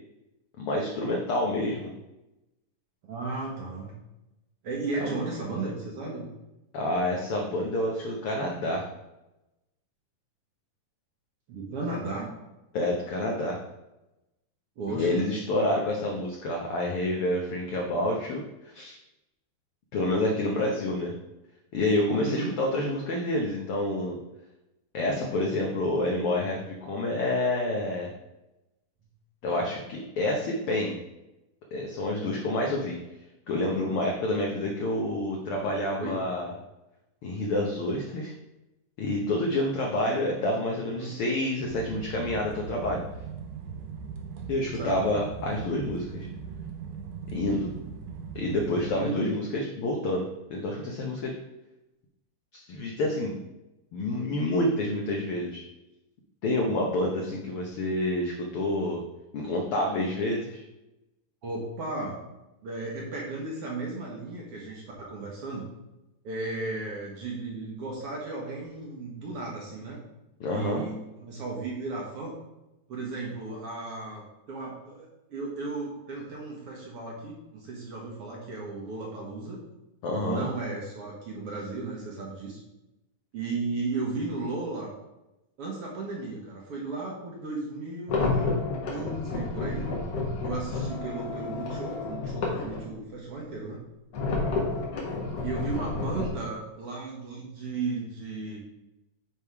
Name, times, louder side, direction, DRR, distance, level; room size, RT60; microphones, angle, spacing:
voice 1, 0.6-1.9 5.0-5.1 6.7-8.9 12.7-13.6 14.9-18.4 18.7-19.0 19.9-21.1 21.7-24.2 24.9-28.1 29.4-31.0 31.7-33.0 33.5-36.5 37.2-38.3 39.0-43.0 44.5-46.3 47.3-47.7 48.3-50.2 50.5-51.3 52.5-53.4 53.9-55.6 56.4-59.0 59.3-60.6 70.4-70.8 80.0-80.5, left 1 dB, 75° left, 0 dB, 1.3 m, -28 dB
voice 2, 3.0-3.9 4.6-6.3 11.5-12.3 14.8-15.3 22.2-22.6 36.0-36.2 40.9-41.2 44.8-45.0 49.0-49.3 61.4-62.2 62.6-65.7 66.2-70.0 70.5-72.4 72.9-79.6 80.2-82.6 83.3-84.9 85.6-88.5 88.9-89.9 90.4-93.8 95.4-98.6, right 3 dB, 55° right, -2 dB, 1.8 m, -35 dB
sound 1, 41.6-48.9, right 6 dB, 75° right, 2.3 m, -39 dB
sound 2, 88.1-92.8 94.1-96.4, left 3 dB, 55° left, 2.1 m, -30 dB
9.6 x 3.5 x 4.7 m, 0.96 s
omnidirectional pair, 3.7 m